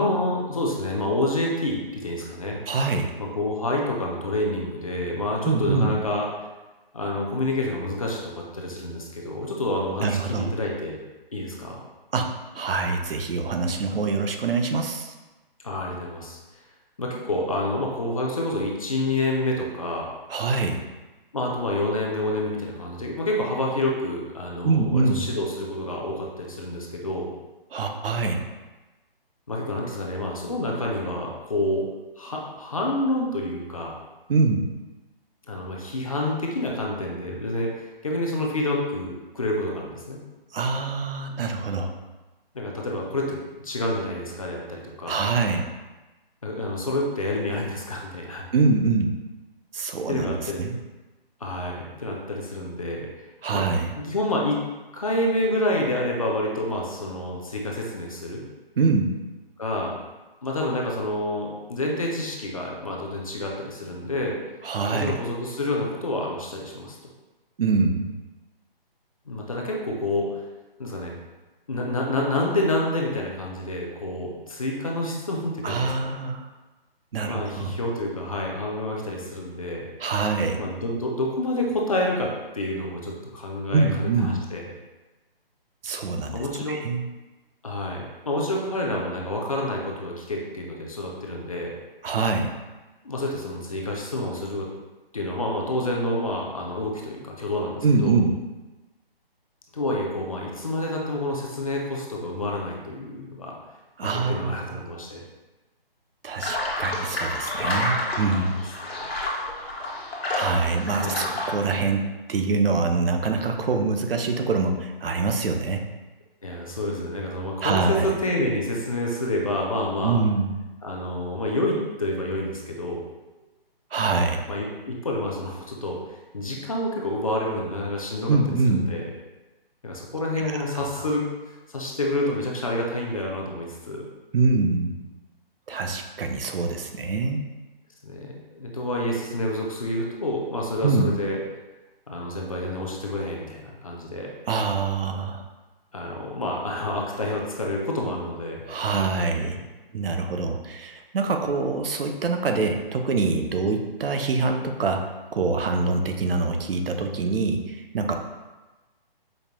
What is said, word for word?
ああ、そうですね。まあ、オージェーティー って言っていいんですかね。はい。まあ、後輩とかのトレーニングで、まあ、ちょっとなかうんうん。なか、あの、コミュニケーションが難しいとこあったりするんですけど、ちょっとあの、お話聞いていたなるほど。だいていいですか？あ、はい。ぜひお話の方よろしくお願いします。ああ、ありがとうございます。まあ、結構あの、まあ、後輩それこそいち、にねんめとか、はい。まあ、あとまあよねんめ、ごねんめみたいな感じで、まあ、結構幅広く、あうんうの、割とん。指導することが多かったりするんですけど、はい。まあ、結構なんですかね、まあ、その中には、こう、は反論というか、うん。あの、ま、批判的な観点で、別に逆にそのフィードバックくれることがあるんですね。ああ、なるほど。なんか例えば「これって違うんじゃないですか？」であったりとか、はい。ああの「それってやる意味あるんですか？」みたいな。うんうん。ってそうないうのがあったりんですね。はい、ってなったりするんで、まあ、はい。基本、まあ、いっかいめぐらいであれば、割と、まあ、その、追加説明するうん。が、ま、多分なんかその、前提知識が、まあ、当然違ったりするんで、ま、それを補はい。足するようなことは、あの、したりしますと。うん。ま、ただ結構こう、なんですかね、ななななんでなんでみたいな感じで、こう、追加の質問って言ったらいいんですかね。ああ、なるまあ、批ほど。評というか、はい、反論が来たりするんで、はい。まあ、どどどこまで答えるかっていうのもちょっと考うんうえかねてまん。して、ま、そうなんですもちろんね。はい。ま、もちろん彼らもなんか分からないことを聞けっていうので育ってるんで、はい。ま、そうやってその追加質問をするっていうのは、まあまあ当然の、まあ、あの、動きというか挙動なんでうんうすけど、ん。とはいえ、こう、まあ、いつまで経ってもこの説明コストが埋まらないというのが難点でもあるかと思ってああ、まして。確かにそうですね。うん。はい。まあ、そこら辺っていうのは、なかなかこう難しいところもありますよね。いや、そうですよね。だからその、ま、根節を丁はい。寧に説明すれば、まあうまん。あ、あの、ま、良いと言えば良いんですけど、はい。ま、い一方で、ま、その、ちょっと時間を結構奪われるので、なかなかしんどうんうかったりするんん。で、なんかそこら辺を察する察してくれるとめちゃくちゃありがたいんだよなと思いつつうん。確かにそうですね。ですね。で、とはいえ説明不足すぎると、まあ、それはそれうん。で、あの、先輩全然教えてくれへんみたいな感じで、ああの、まあ、あの、悪態をつかれることもあるのあ、で、はい。なるほど。なんかこう、そういった中で、特にどういった批判とか、こう反論的なのを聞いたときに、なんか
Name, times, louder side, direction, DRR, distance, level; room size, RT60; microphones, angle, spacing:
voice 1, 0.0-2.6 3.2-6.3 6.9-11.0 11.3-11.8 15.6-16.4 17.0-20.1 21.3-27.3 29.5-31.8 32.2-34.0 35.5-37.7 38.0-40.2 42.5-45.2 46.4-48.4 50.1-50.7 51.4-53.1 53.5-53.7 54.0-54.6 54.9-58.4 59.6-59.9 60.4-64.4 64.9-67.0 69.3-70.4 70.8-71.2 71.7-76.2 77.3-79.9 80.6-84.6 86.3-86.8 87.6-91.8 93.0-94.7 95.1-98.2 99.7-103.6 104.1-105.2 108.9-109.1 111.0-111.3 116.4-120.2 120.8-123.0 124.5-126.0 126.3-129.1 129.8-134.1 138.0-141.4 142.1-144.3 145.9-148.7, left 1 dB, 35° left, -1 dB, 0.4 m, -28 dB
voice 2, 2.7-3.1 5.4-5.9 10.0-10.5 12.1-12.3 12.5-15.1 20.3-20.8 24.6-25.3 27.7-28.4 34.3-34.6 40.5-41.9 45.1-45.7 48.5-49.2 49.7-50.8 53.4-53.9 58.8-59.1 64.6-65.1 67.6-68.1 75.6-76.5 77.1-77.7 80.0-80.6 83.7-84.3 85.8-86.4 86.7-87.0 92.0-92.5 97.8-98.4 104.0-104.5 106.2-108.6 110.3-115.8 117.6-118.1 120.0-120.5 123.9-124.5 128.3-129.0 130.4-131.1 134.3-134.9 135.7-137.4 140.8-141.1 144.5-145.4 148.7-149.6 149.9-155.0 155.3-158.1, right 4 dB, 70° right, 5 dB, 0.5 m, -24 dB
sound 1, 106.4-111.5, left 1 dB, 85° left, 1.1 m, -29 dB
5.1 x 2.2 x 2.9 m, 1.1 s
hypercardioid pair, 165°, 30 cm